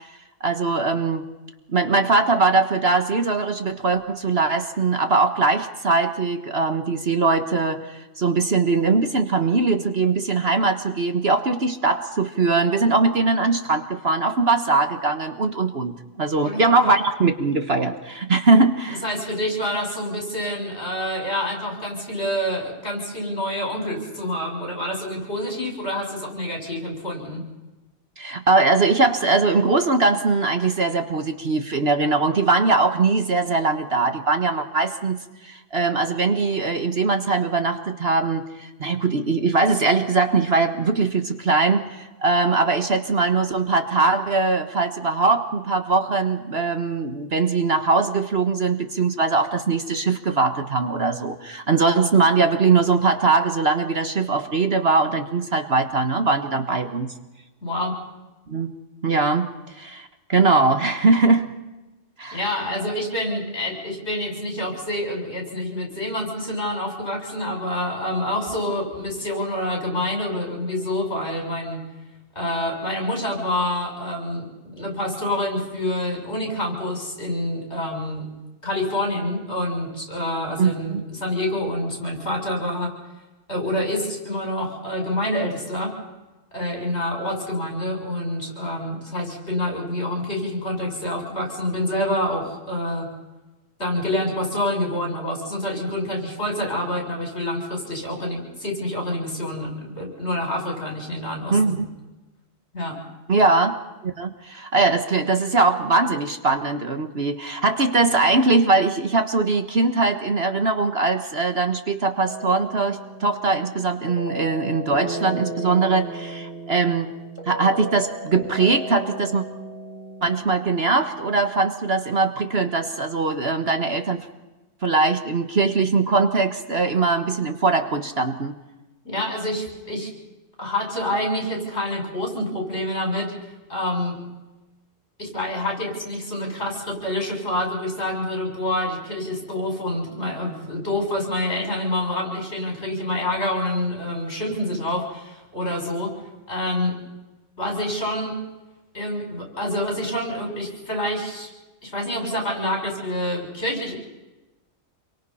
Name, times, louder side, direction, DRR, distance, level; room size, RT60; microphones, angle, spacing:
voice 1, 0.4-1.2 1.7-19.0 28.2-57.1 58.5-58.7 59.0-61.5 62.2-62.4 80.6-81.0 101.5-101.8 103.3-117.1 117.5-119.4 120.2-124.3 124.8-128.5, right 3 dB, 50° right, 8 dB, 1.6 m, -21 dB
voice 2, 18.9-27.4 57.6-58.0 62.3-71.9 72.4-78.3 78.6-82.9 83.5-85.9 86.5-93.1 93.8-101.8 102.7-103.0 129.0-130.1 130.6-133.3 133.7-134.2 135.2-146.1 146.5-147.0 147.6-148.3 148.9-151.5 151.8-154.0, left 1 dB, 50° left, 1 dB, 7.3 m, -27 dB
sound 1, 112.2-121.4, right 1 dB, 10° left, 4.6 m, -35 dB
28.0 x 23.5 x 5.7 m, 1.1 s
omnidirectional pair, 1.4 m